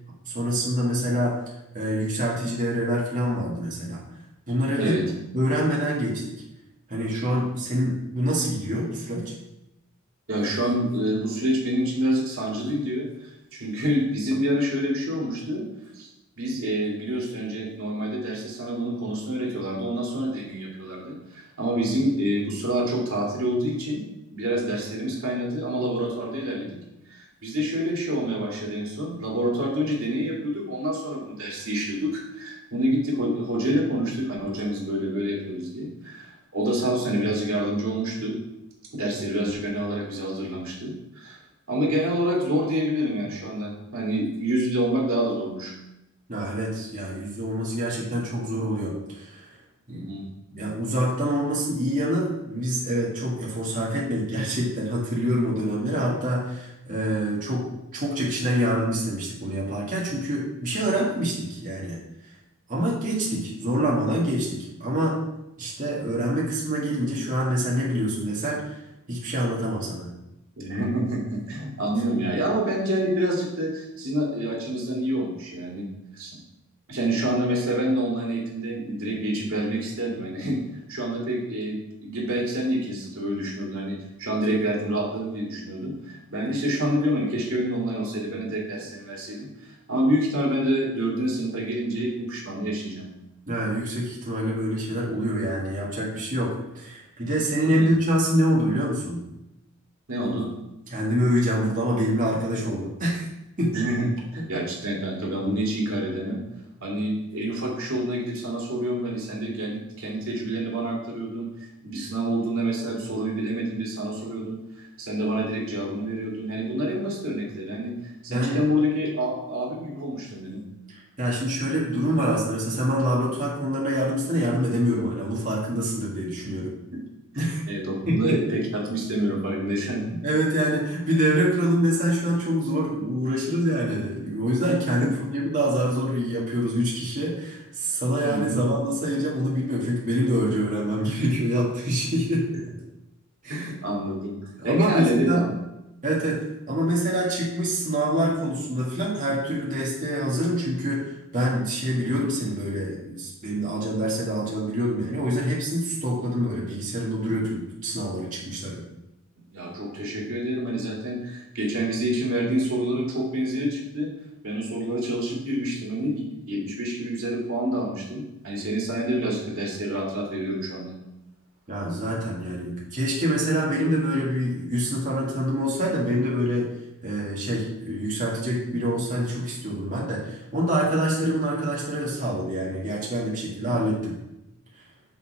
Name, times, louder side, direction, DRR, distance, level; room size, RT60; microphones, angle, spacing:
voice 1, 0.2-1.4 1.7-4.0 4.5-5.0 5.3-6.3 6.9-9.3 46.3-49.5 49.9-50.1 50.5-62.0 62.7-65.2 65.6-68.8 69.1-70.1 93.5-99.2 100.9-103.3 103.6-103.8 104.4-104.5 118.3-118.6 121.2-126.7 127.3-127.6 128.1-128.4 130.1-135.1 135.3-142.5 143.4-143.7 144.6-145.5 146.0-146.4 146.7-158.8 171.7-176.7 177.0-184.2, equal, 40° right, -5 dB, 1.7 m, -26 dB
voice 2, 10.3-15.6 16.0-16.1 16.4-24.0 24.3-26.8 27.1-38.3 38.9-41.4 41.7-45.7 49.9-50.2 50.5-50.6 70.6-75.9 76.1-76.4 76.9-80.6 80.9-93.1 97.7-97.9 100.1-100.5 103.7-106.4 106.8-111.5 111.8-120.6 126.4-126.6 126.9-127.0 127.3-130.1 135.0-135.1 138.3-138.6 142.5-142.6 143.5-145.5 152.0-152.1 159.5-164.1 164.4-171.0 183.6-183.7, right 1 dB, 90° right, -3 dB, 2.3 m, -27 dB
7.2 x 4.0 x 5.6 m, 0.89 s
head